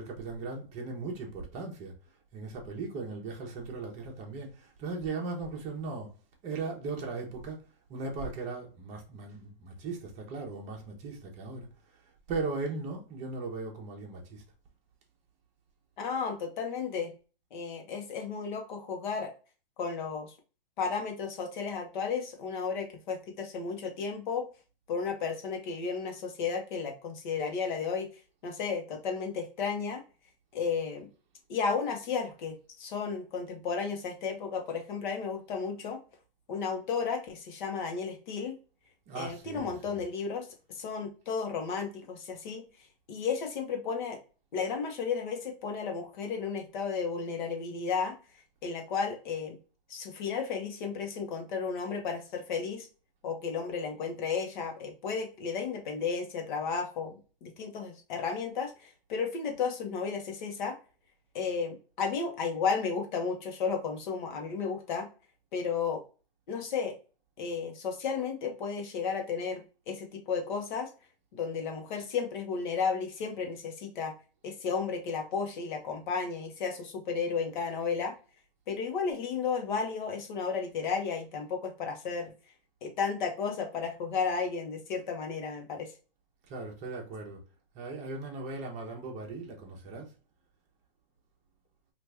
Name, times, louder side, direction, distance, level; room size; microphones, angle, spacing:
voice 1, 0.0-2.0 2.3-6.1 6.4-7.6 7.9-11.7 12.3-14.4 39.1-40.0 86.5-87.4 87.7-90.1, right 3 dB, 25° right, 0.9 m, -38 dB
voice 2, 16.0-17.1 17.5-19.3 19.8-20.3 20.8-24.5 24.9-28.1 28.4-30.0 30.5-31.1 31.5-36.0 36.5-38.6 39.1-40.5 40.8-42.6 43.1-44.2 44.5-48.2 48.6-49.6 49.9-52.9 53.2-60.8 61.3-65.1 65.5-66.0 66.5-66.9 67.4-70.9 71.3-74.1 74.4-78.1 78.7-82.3 82.8-85.9, left 5 dB, 50° left, 1.0 m, -33 dB
2.9 x 2.5 x 3.3 m
hypercardioid pair, 145°, 29 cm